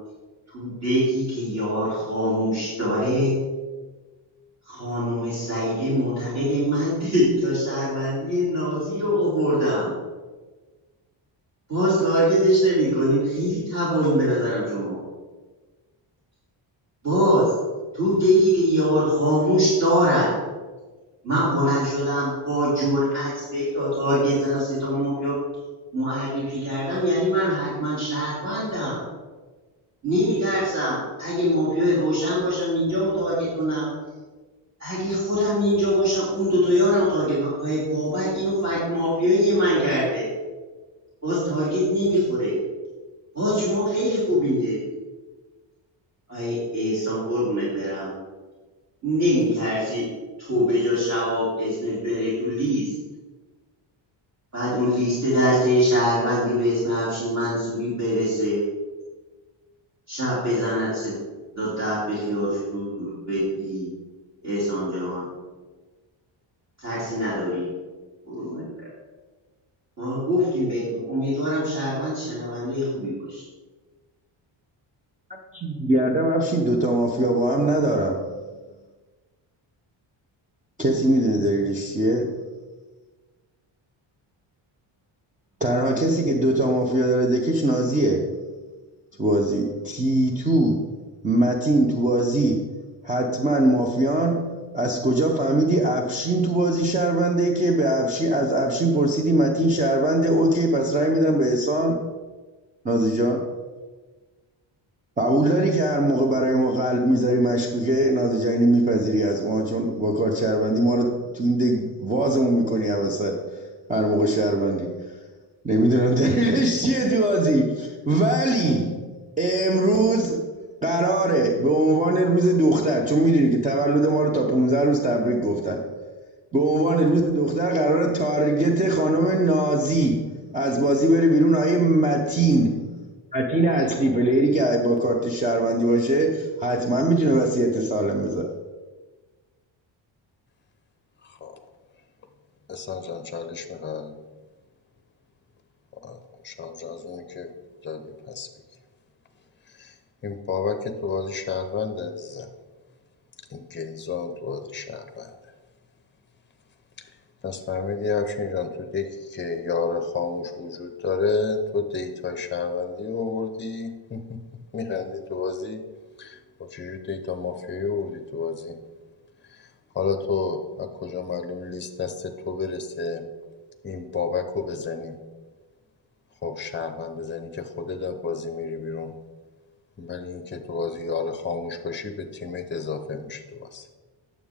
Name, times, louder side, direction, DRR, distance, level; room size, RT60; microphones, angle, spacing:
voice 1, 0.5-3.3 4.6-9.9 11.7-15.0 17.0-17.5 17.9-20.3 21.2-25.4 25.9-29.0 30.0-33.9 34.8-40.2 41.2-42.5 43.3-44.8 46.3-48.1 49.0-50.1 50.4-52.9 54.5-58.6 60.1-61.2 61.6-63.9 64.4-65.3 66.8-67.7 68.3-68.6 70.0-73.4, equal, 35° right, -9 dB, 2.9 m, -23 dB
voice 2, 75.5-78.4 80.8-82.4 85.6-88.4 89.2-90.9 91.2-92.7 93.0-102.0 102.8-103.5 105.2-113.6 113.9-115.1 115.6-120.5 120.8-125.9 126.5-133.0 133.3-138.5, right 1 dB, 15° right, 1 dB, 0.6 m, -21 dB
voice 3, 142.7-144.2 146.0-146.2 146.4-147.5 147.8-148.5 149.8-149.9 150.2-152.5 153.5-155.4 157.4-164.4 164.7-165.8 166.2-168.7 169.5-169.7 169.9-173.2 173.8-175.2 176.4-179.1 180.0-183.9, left 5 dB, 25° left, 7 dB, 0.7 m, -30 dB
9.2 x 7.2 x 3.6 m, 1.3 s
wide cardioid pair, 160°, 47 cm